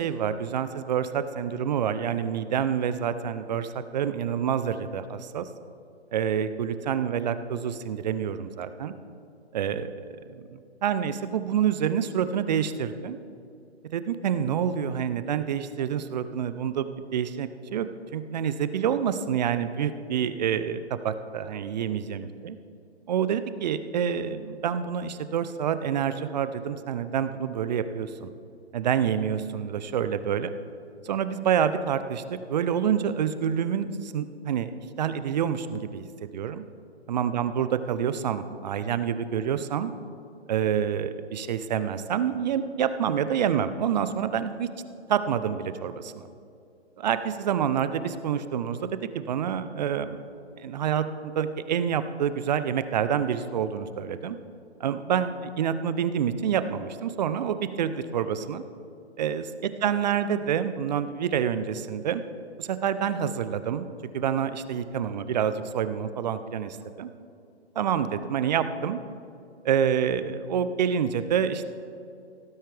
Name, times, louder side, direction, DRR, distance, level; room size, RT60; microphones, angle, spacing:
voice 1, 0.0-5.5 6.1-8.9 9.5-9.9 10.3-13.2 13.9-17.9 18.1-22.6 23.1-28.3 28.7-30.5 31.0-34.7 35.0-36.6 37.1-39.9 40.5-44.7 45.1-46.3 47.0-50.2 50.6-54.4 54.8-58.6 59.2-59.4 59.8-62.2 62.6-63.9 64.1-67.1 67.8-69.0 69.6-71.7, right 8 dB, 40° right, 12 dB, 0.6 m, -27 dB
17.5 x 8.9 x 3.4 m, 2.5 s
hypercardioid pair, 135°, 33 cm